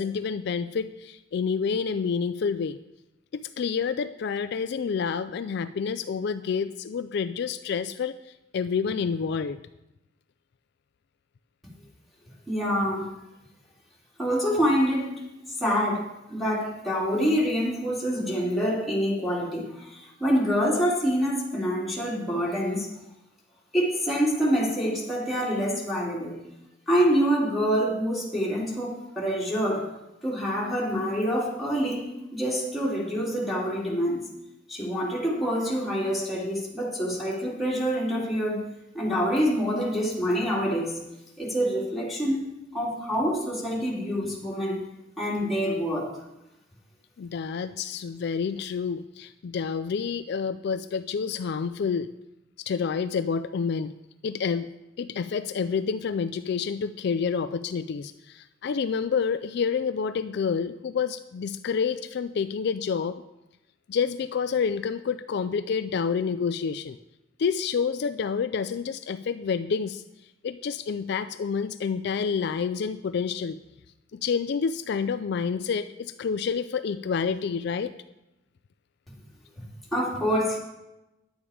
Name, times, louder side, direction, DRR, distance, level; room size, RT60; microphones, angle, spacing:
voice 1, 0.0-2.8 3.3-9.6 47.2-52.1 52.6-53.9 54.2-54.7 55.0-63.2 63.9-67.0 67.4-70.0 70.4-73.6 74.1-77.9, left 6 dB, 55° left, 11 dB, 0.3 m, -28 dB
voice 2, 12.5-13.1 14.2-15.1 15.6-22.9 23.7-26.4 26.9-29.9 30.2-34.2 34.7-38.7 38.9-41.0 41.4-42.4 42.7-44.8 45.2-46.1 79.9-80.6, equal, ahead, -6 dB, 2.7 m, -26 dB
10.0 x 8.8 x 4.9 m, 0.93 s
head